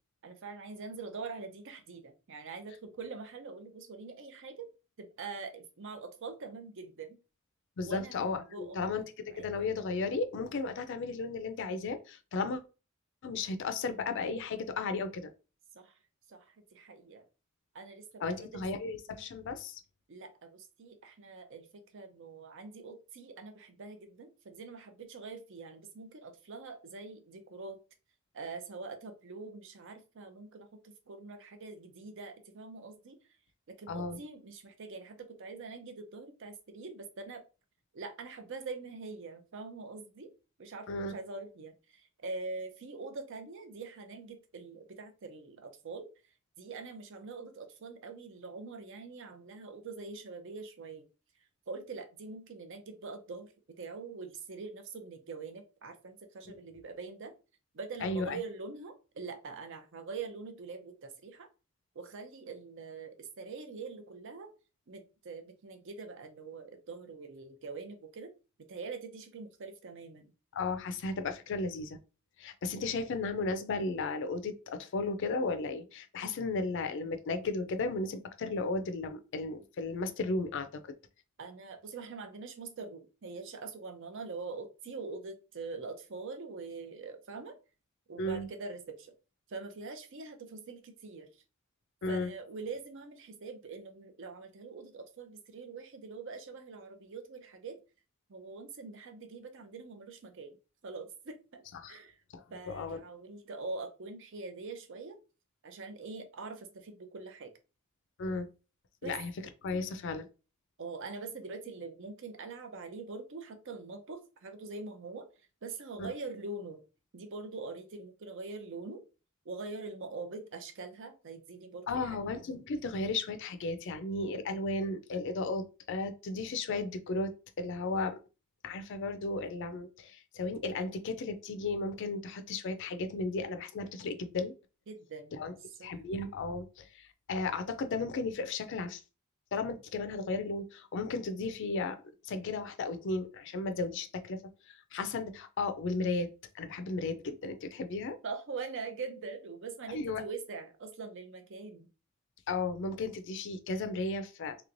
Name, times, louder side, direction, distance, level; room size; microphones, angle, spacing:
voice 1, 0.2-4.7 5.0-7.2 7.8-8.9 9.3-9.7 15.7-15.9 16.3-17.2 17.7-18.6 19.1-19.3 20.1-21.7 21.9-27.8 28.3-33.2 33.7-37.4 37.9-40.3 40.6-46.1 46.6-51.1 51.7-53.5 53.8-57.3 57.7-61.5 61.9-64.5 64.9-68.3 68.7-70.3 81.4-87.6 88.1-89.1 89.5-91.3 92.1-97.8 98.3-100.6 100.8-102.2 102.5-105.2 105.6-107.5 109.0-109.2 110.8-115.3 115.6-116.8 117.1-119.0 119.4-122.6 134.9-135.4 135.8-135.9 148.2-151.9, right 4 dB, 60° right, 0.6 m, -44 dB
voice 2, 7.8-12.6 13.2-15.3 18.2-19.8 33.9-34.2 40.9-41.2 56.5-56.6 58.0-58.4 70.5-72.0 72.4-80.9 88.2-88.5 92.0-92.3 101.7-102.0 102.3-103.0 108.2-108.5 109.0-109.3 109.6-110.3 116.0-116.1 121.9-128.2 128.6-134.5 135.3-135.5 135.8-139.0 139.5-142.0 142.2-144.4 144.7-146.3 146.5-148.2 149.9-150.2 152.5-154.6, left 3 dB, 60° left, 0.4 m, -35 dB
3.3 x 3.0 x 2.5 m
head